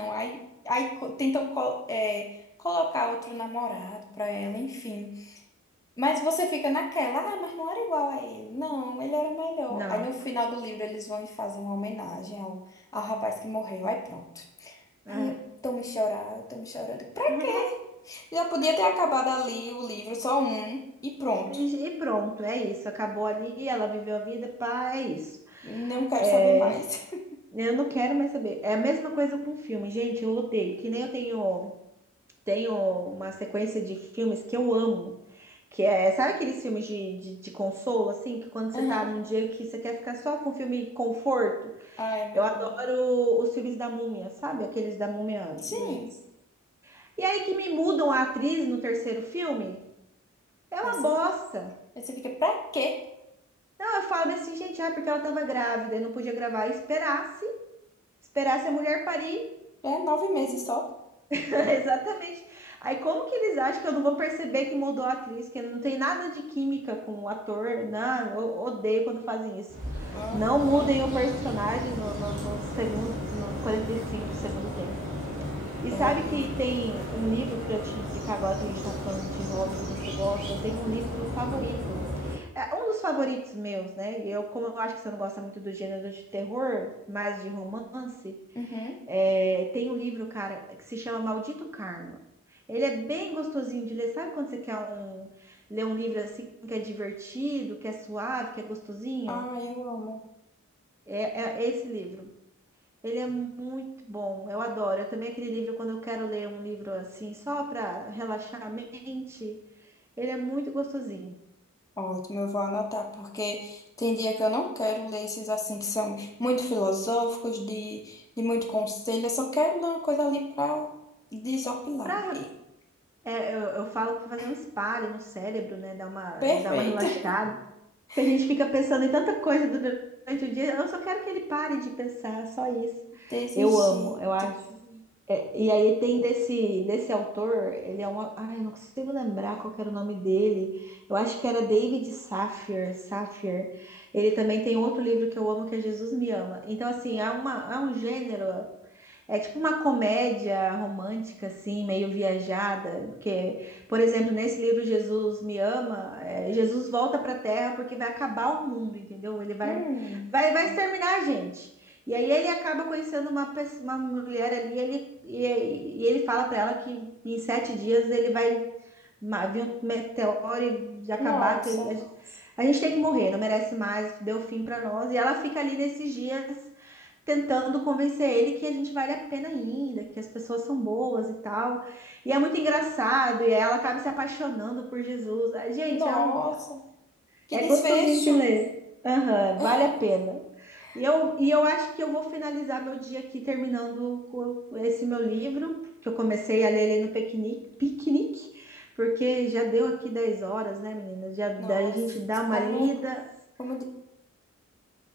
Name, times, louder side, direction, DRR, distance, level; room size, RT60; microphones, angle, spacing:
voice 1, 0.0-5.4 6.0-12.6 12.9-14.8 15.1-17.7 18.1-21.6 25.6-26.8 27.1-27.2 38.7-39.1 42.0-42.7 45.6-46.1 50.8-51.0 52.0-53.0 59.8-60.9 70.1-70.9 75.9-76.4 88.5-89.0 99.3-100.2 112.0-120.9 121.3-122.5 124.4-124.5 126.4-127.2 128.1-128.3 133.3-134.1 134.4-134.5 159.6-160.3 171.2-171.9 185.8-186.8 187.5-188.4 189.6-189.7 190.8-191.0 201.6-201.9 202.5-202.9 203.6-203.8, left 1 dB, 15° left, 2 dB, 0.9 m, -30 dB
voice 2, 9.7-10.1 15.1-15.3 17.3-17.7 18.8-18.9 21.5-25.9 26.2-26.8 27.5-31.7 32.5-35.1 35.4-42.0 42.3-46.0 46.9-49.8 50.7-51.7 53.8-57.6 58.3-59.5 60.5-60.6 61.3-69.7 69.9-74.9 75.8-88.4 89.1-90.6 90.9-92.2 92.7-95.3 95.7-99.4 101.1-102.3 103.0-109.6 110.2-111.3 122.0-122.4 123.2-127.5 128.2-129.9 130.3-135.0 135.3-148.7 149.0-159.8 160.3-168.6 169.2-186.6 187.5-188.7 189.0-195.7 196.0-203.2, right 1 dB, 10° right, 3 dB, 0.8 m, -29 dB
sound 1, 69.7-82.3, left 1 dB, 85° right, 3.1 m, -34 dB
8.1 x 3.9 x 5.2 m, 0.84 s
head